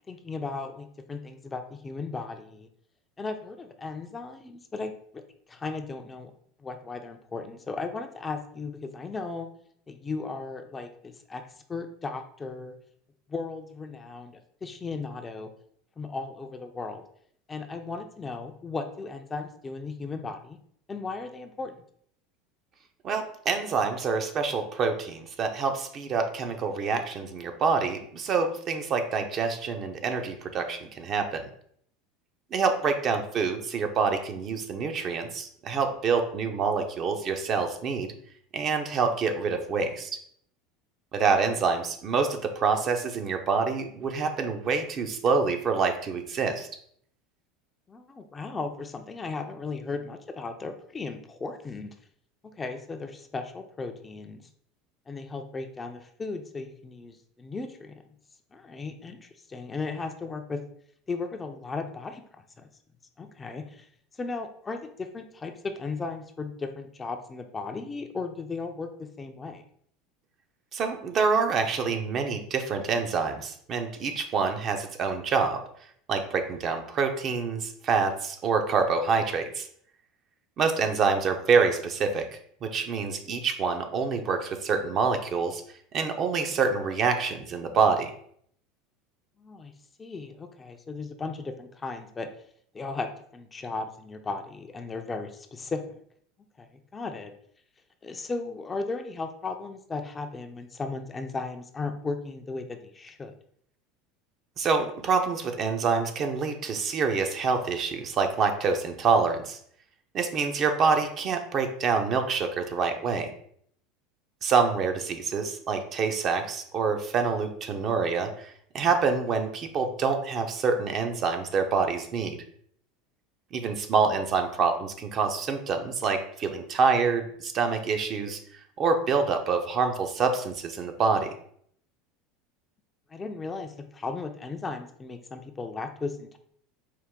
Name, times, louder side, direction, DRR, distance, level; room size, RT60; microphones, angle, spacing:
voice 1, 0.1-2.7 3.2-5.2 5.5-6.3 6.6-9.5 9.9-11.4 11.7-12.7 13.3-15.5 16.0-17.0 17.5-20.6 20.9-21.8 41.5-41.6 47.9-51.9 52.5-54.5 55.1-57.9 58.5-60.6 61.1-62.7 63.2-69.6 89.4-89.7 90.0-92.3 92.7-96.0 96.6-97.3 98.0-103.3 133.1-136.4, left 3 dB, 20° left, 6 dB, 0.4 m, -36 dB
voice 2, 23.0-31.5 32.5-38.1 38.5-40.1 41.1-46.7 70.7-75.6 76.1-79.7 80.6-82.3 82.6-85.6 85.9-88.1 104.6-109.6 110.1-113.3 114.4-122.4 123.5-128.4 128.8-131.3, right 5 dB, 40° right, 5 dB, 0.6 m, -26 dB
4.6 x 2.2 x 3.6 m, 0.64 s
supercardioid pair, 100°, 0 cm